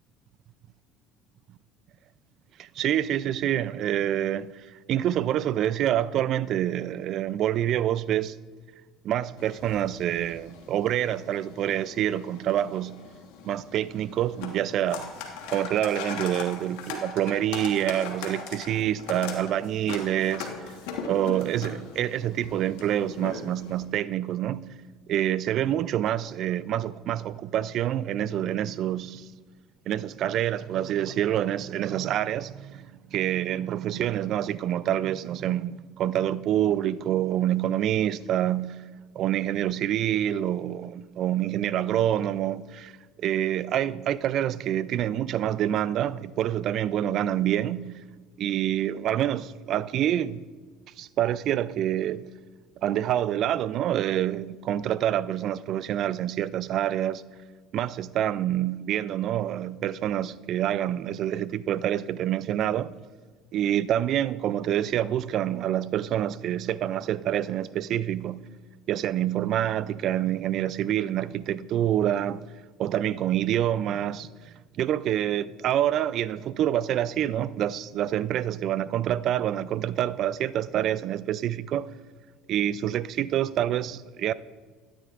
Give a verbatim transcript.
Sí, sí, sí, sí. Eh, incluso por eso te decía, actualmente eh, en Bolivia vos ves más personas eh, obreras, tal vez se podría decir, o con trabajos más técnicos, ya sea, como te daba el ejemplo de, de la plomería, los electricistas, albañiles, o ese, e- ese tipo de empleos más, más, más técnicos, ¿no? Eh, se ve mucho más, eh, más, oc- más ocupación en esos, en esos, en esas carreras, por así decirlo, en, es- en esas áreas, que en profesiones, ¿no? Así como tal vez, no sé, un contador público, o un economista, o un ingeniero civil, o, o un ingeniero agrónomo. Eh, hay, hay carreras que tienen mucha más demanda y por eso también, bueno, ganan bien. Y al menos aquí pues, pareciera que han dejado de lado, ¿no? Eh, contratar a personas profesionales en ciertas áreas, más están viendo, ¿no? Personas que hagan ese, ese tipo de tareas que te he mencionado. Y también, como te decía, buscan a las personas que sepan hacer tareas en específico, ya sea en informática, en ingeniería civil, en arquitectura, o también con idiomas. Yo creo que ahora y en el futuro va a ser así, ¿no? Las, las empresas que van a contratar, van a contratar para ciertas tareas en específico y sus requisitos tal vez ya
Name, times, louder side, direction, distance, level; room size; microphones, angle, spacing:
voice 1, 2.6-8.4 9.0-13.0 13.4-15.1 15.5-20.5 21.0-24.7 25.1-29.3 29.9-38.7 39.2-42.9 43.2-47.9 48.4-50.4 51.0-52.2 52.8-57.2 57.7-62.9 63.5-68.4 68.9-72.5 72.8-81.9 82.5-84.3, right 11 dB, 55° right, 0.3 m, -27 dB
sound 1, 9.4-23.8, left 5 dB, 85° left, 1.3 m, -40 dB
12.5 x 10.0 x 2.5 m
supercardioid pair, 105°, 0 cm